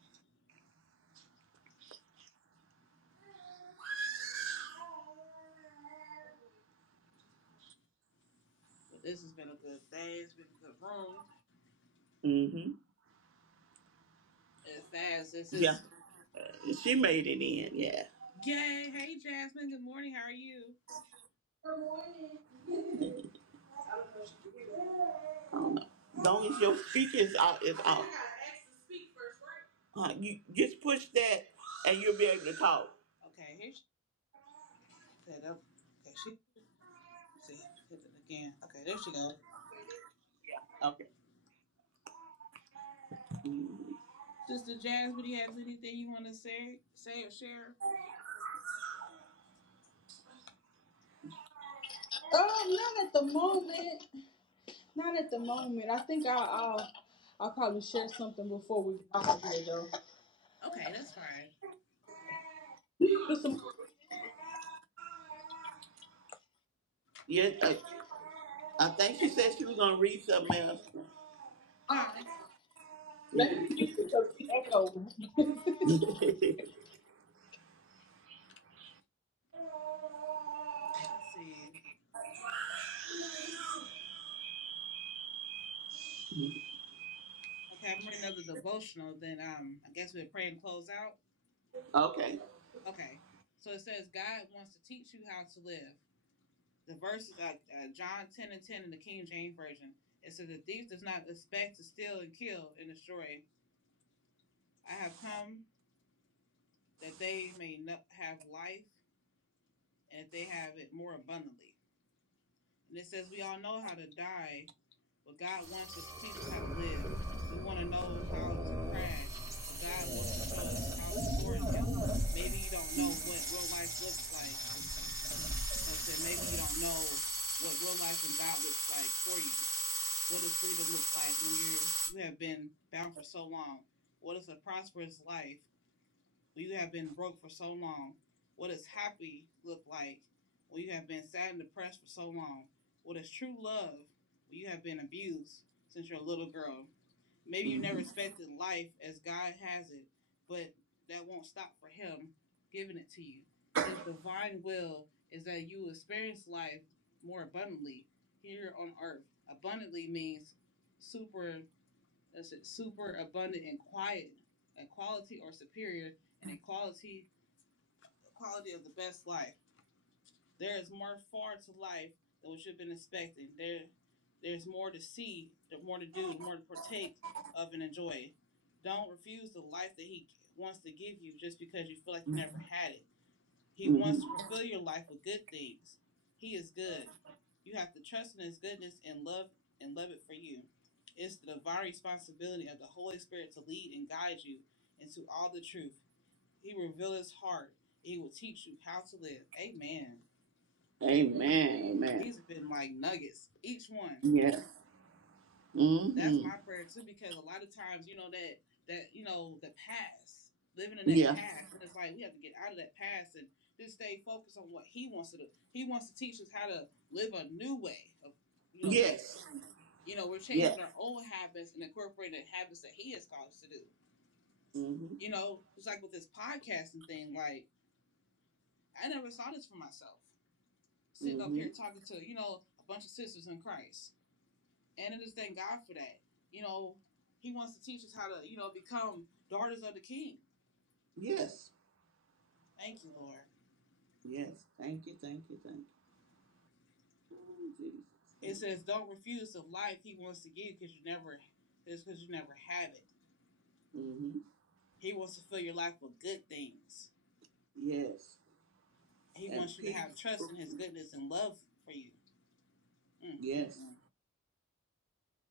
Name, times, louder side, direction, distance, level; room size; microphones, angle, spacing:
voice 1, 3.3-6.3 12.2-12.7 15.5-15.8 16.1-18.5 20.9-21.0 21.6-23.3 23.7-28.6 28.9-29.6 30.0-32.9 34.3-34.7 36.8-37.3 37.6-37.7 39.8-40.1 40.5-41.1 42.1-42.5 42.7-44.6 47.8-49.3 50.1-50.4 51.2-52.6 55.1-55.3 56.2-56.3 60.7-60.8 61.6-61.7 62.1-62.8 63.1-63.3 63.6-63.7 64.1-65.9 67.3-71.5 71.9-72.3 72.8-73.7 74.2-74.3 75.5-75.6 75.8-76.9 78.3-78.4 78.8-78.9 79.5-88.0 91.7-92.9 123.0-123.1 147.6-148.0 153.7-154.1 166.4-166.5 176.2-176.3 176.8-176.9 177.2-177.3 182.3-182.4 183.8-184.5 186.9-187.0 201.0-202.2 204.2-204.7 205.7-206.5 211.1-211.4 218.8-219.7 220.5-220.8 224.7-225.2 231.2-231.7 241.2-241.6 242.8-243.2 244.2-245.8 247.3-248.0 248.4-248.5 253.9-254.4 257.8-258.2 259.5-260.0 263.4-263.7, right 5 dB, 80° right, 0.6 m, -35 dB
voice 2, 8.9-11.3 14.6-15.8 18.3-20.7 33.2-33.8 34.9-35.6 36.0-36.6 37.0-37.1 37.4-39.4 44.5-47.7 60.6-61.5 67.1-67.2 71.9-72.2 81.1-81.8 87.7-91.1 92.8-93.2 93.6-95.9 96.9-99.9 100.2-103.4 104.8-105.6 107.0-108.8 110.1-111.7 112.9-114.7 115.3-117.1 117.5-119.4 119.7-121.9 122.3-124.6 125.9-127.2 127.6-129.6 130.3-133.8 134.2-135.6 136.6-138.1 138.6-140.2 140.7-142.7 143.0-144.0 144.5-145.6 145.9-146.9 147.5-150.0 150.5-150.7 151.1-152.3 152.7-153.4 153.8-155.0 155.3-156.8 157.2-158.0 158.4-160.5 161.0-161.7 162.3-164.3 164.8-166.1 166.4-167.2 168.4-169.5 170.6-172.1 172.4-173.9 174.4-177.1 177.5-178.3 178.8-180.2 180.6-183.1 183.8-186.0 186.4-187.1 187.7-189.5 189.8-190.7 191.2-194.6 195.0-195.9 196.6-197.7 198.0-200.2 202.2-204.2 206.2-208.6 208.9-210.5 210.7-213.5 213.8-215.5 215.7-218.3 218.7-219.1 220.1-223.9 225.2-227.6 228.9-230.2 231.1-232.6 232.9-234.1 235.0-236.2 236.5-237.0 237.4-240.4 242.8-243.5 248.4-251.5 251.9-253.0 255.0-257.1 259.3-261.5 261.9-262.1 263.2-264.0, left 4 dB, 60° left, 0.7 m, -43 dB
voice 3, 51.9-54.2 54.7-56.9 57.4-60.0 60.7-60.8 62.3-62.5 63.0-63.6 64.1-64.6 65.3-65.4 67.3-67.5 71.9-72.0 73.3-76.0, left 3 dB, 25° left, 0.4 m, -33 dB
sound 1, 115.6-132.1, right 1 dB, 15° right, 0.7 m, -36 dB
3.3 x 2.0 x 3.0 m
head